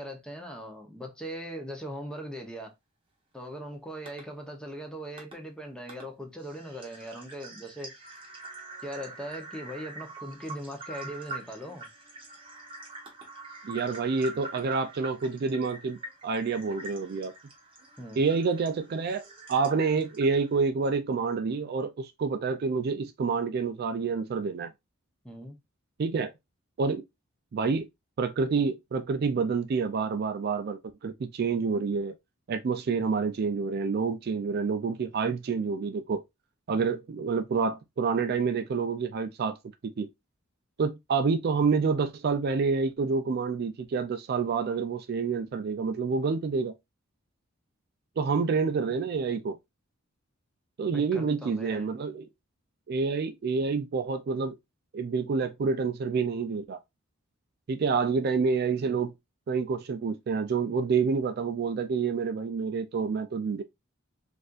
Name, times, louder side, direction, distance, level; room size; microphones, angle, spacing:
voice 1, 0.0-2.7 3.3-7.9 8.8-11.9 18.0-18.3 25.2-25.5 50.9-51.9, equal, 5° left, 0.7 m, -40 dB
sound 1, 4.1-4.2 5.2-5.3 5.9-6.0 6.4-20.6, right 2 dB, 25° right, 1.1 m, -45 dB
voice 2, 13.6-17.3 18.2-24.7 26.0-26.3 26.8-27.0 27.5-27.9 28.2-32.2 32.5-36.2 36.7-39.6 40.0-40.1 40.8-46.7 48.2-49.6 50.8-52.3 52.9-54.6 54.9-56.8 57.7-59.1 59.5-63.6, right 5 dB, 50° right, 0.3 m, -28 dB
4.2 x 2.5 x 2.4 m
head